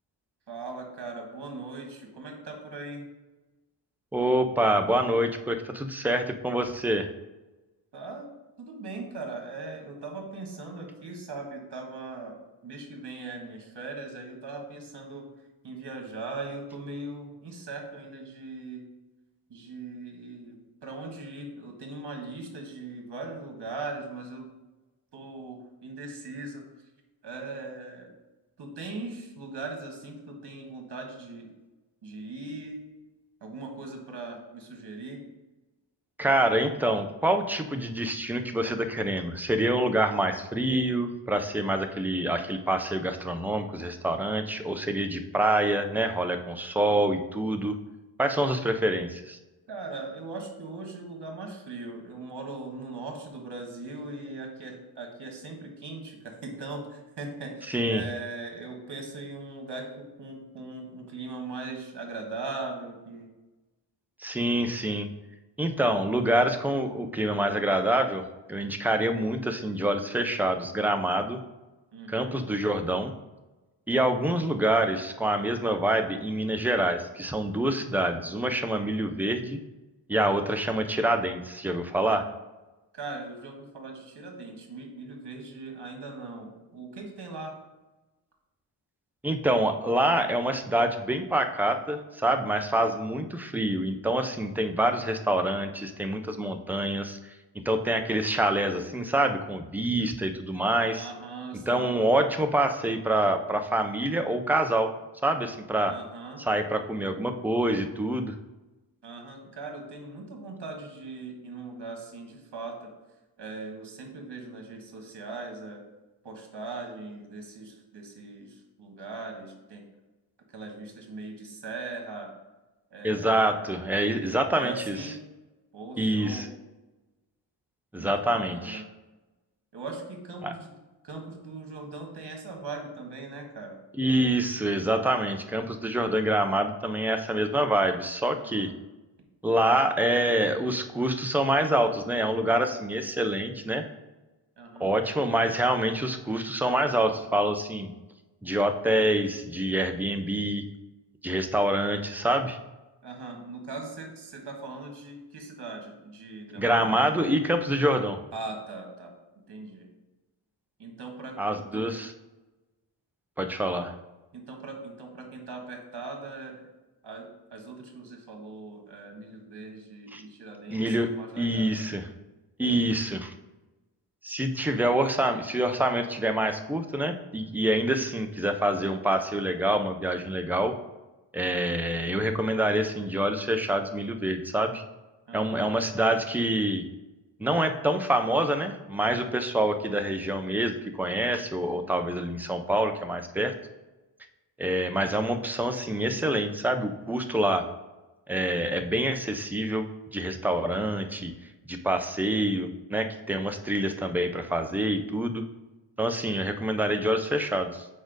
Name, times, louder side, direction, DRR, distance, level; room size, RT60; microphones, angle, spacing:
voice 1, 0.5-3.1 7.9-8.3 8.6-12.4 12.6-15.3 15.6-18.9 19.5-24.5 25.1-26.6 27.2-28.1 28.6-31.5 32.0-32.8 33.4-35.2 49.7-63.3 71.9-72.4 82.0-82.4 82.9-87.5 100.9-102.0 105.9-106.4 109.0-112.9 113.4-115.8 116.2-119.8 120.5-122.3 122.9-124.0 124.5-125.2 125.7-126.5 128.0-128.8 129.7-130.7 131.0-133.8 138.4-138.7 144.6-144.9 153.0-157.0 158.3-159.2 159.5-159.9 160.8-161.8 163.8-163.9 164.3-166.7 167.0-171.8 174.7-174.8 185.3-185.7, right 3 dB, 60° right, 2 dB, 1.4 m, -40 dB
voice 2, 4.1-7.1 36.2-47.8 48.2-49.4 57.7-58.0 64.2-65.1 65.6-68.2 68.5-71.4 72.1-73.1 73.9-79.6 80.1-82.3 89.2-97.2 97.7-101.1 101.7-104.9 105.2-105.9 106.5-108.3 123.0-125.0 126.0-126.5 127.9-128.8 130.4-130.5 134.0-138.7 139.4-143.8 144.8-147.9 148.4-150.6 151.2-152.6 156.6-158.2 161.4-162.1 163.4-163.9 170.1-170.2 170.7-171.1 171.4-172.0 172.6-173.3 174.2-180.8 181.3-184.8 185.3-186.8 187.4-193.5 194.6-197.6 198.3-201.3 201.7-205.4 206.0-207.9, right 1 dB, 5° right, 6 dB, 0.3 m, -26 dB
4.7 x 4.3 x 5.2 m, 1.1 s
wide cardioid pair, 115°, 46 cm